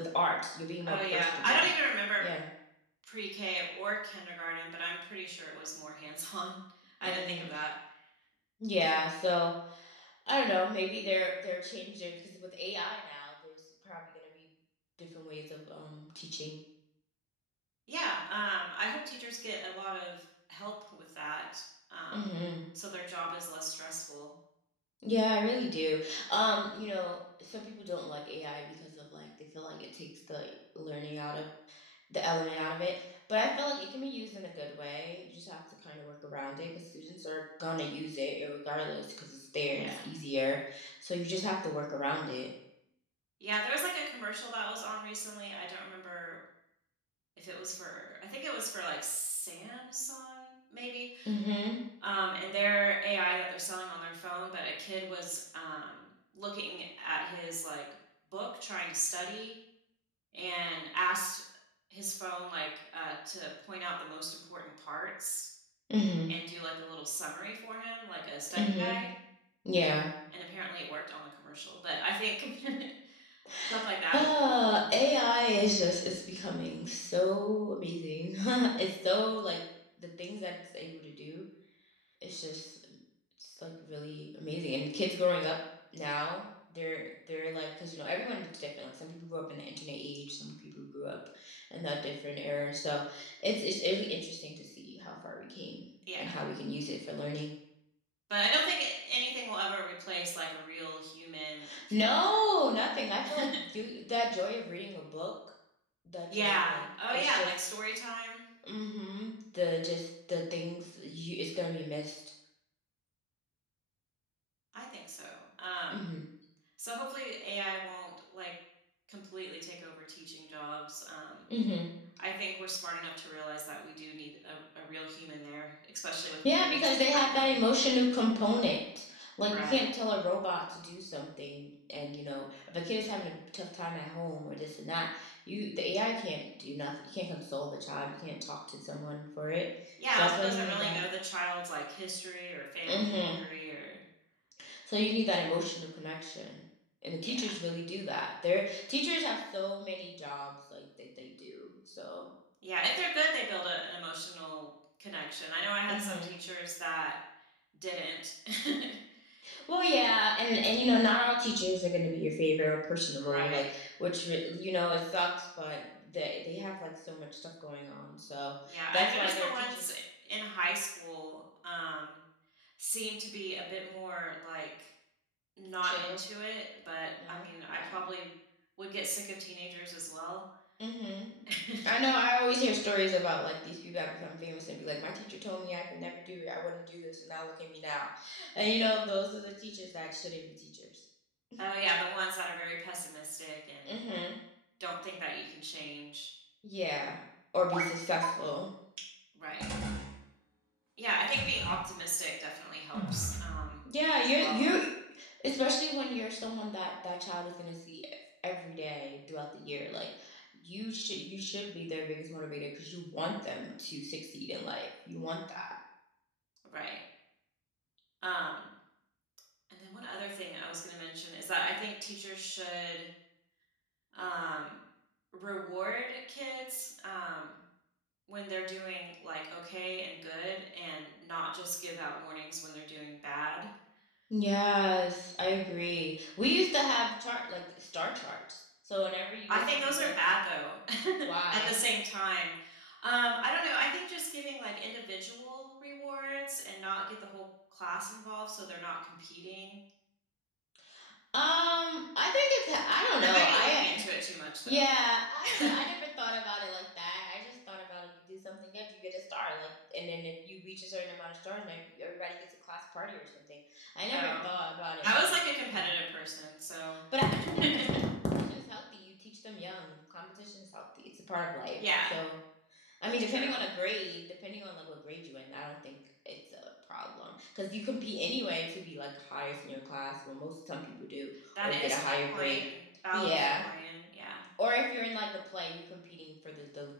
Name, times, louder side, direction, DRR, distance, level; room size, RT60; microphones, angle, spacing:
voice 1, 0.0-1.6 2.2-2.4 7.0-7.4 8.6-14.0 15.0-16.6 22.1-22.6 25.0-30.5 30.8-42.5 51.2-51.8 65.9-66.3 68.6-69.0 69.6-70.1 73.5-79.6 80.0-81.4 82.2-82.8 83.4-85.6 85.9-86.5 86.7-95.9 96.2-97.5 101.6-105.3 106.1-106.8 107.1-107.5 108.7-112.2 115.9-116.2 121.5-121.9 126.2-141.0 142.9-143.4 144.6-146.6 147.0-152.3 155.9-156.3 159.4-165.8 166.1-169.5 169.8-169.9 175.8-176.2 177.2-177.5 177.7-177.8 180.8-181.4 181.8-191.1 191.5-191.6 193.9-194.4 196.6-197.2 197.5-198.7 203.8-204.9 205.1-208.0 208.4-215.7 234.3-239.5 240.0-240.1 241.3-241.7 250.8-254.0 254.7-255.9 256.2-258.8 259.1-262.3 262.7-265.1 266.9-267.3 268.3-269.1 269.4-270.8 271.3-271.8 272.1-272.3 272.7-276.0 276.3-276.6 276.9-282.6 283.1-283.6 284.6-286.9, left 1 dB, 20° left, -1 dB, 0.4 m, -34 dB
voice 2, 0.9-2.2 3.1-6.6 6.8-7.7 17.9-21.6 21.9-22.2 22.7-24.3 39.7-40.0 43.4-46.4 47.4-51.4 52.0-56.0 56.3-57.8 58.3-59.5 60.3-61.4 61.9-65.5 66.3-69.1 70.3-72.7 73.0-73.4 73.7-74.3 74.6-74.8 96.1-96.4 98.3-102.0 103.2-103.5 106.3-108.5 114.7-116.0 116.8-118.5 119.1-121.5 122.2-126.7 127.1-127.5 129.5-129.9 140.0-144.0 147.2-147.4 152.6-154.7 155.0-157.2 157.8-159.7 163.2-163.7 168.7-169.9 170.2-172.2 172.6-174.9 175.6-178.3 178.8-180.4 181.5-181.9 191.6-194.0 194.8-196.3 199.4-199.7 201.0-203.8 204.4-204.7 216.7-217.0 218.2-218.6 219.7-223.1 224.1-224.7 225.3-227.5 228.3-233.6 239.5-247.4 247.7-249.8 253.2-254.8 255.4-255.9 264.1-264.5 265.0-267.0 267.4-267.7 271.8-272.2 273.0-273.6 281.3-282.0 282.3-283.3 283.6-284.4, right 3 dB, 45° right, -2 dB, 0.8 m, -36 dB
sound 1, 197.7-197.9 198.2-198.3 199.0-199.1 199.6-200.1 201.3-201.8 202.9-203.7, right 3 dB, 75° right, 0.8 m, -37 dB
2.6 x 2.2 x 2.5 m, 0.73 s
cardioid pair, 70°, 34 cm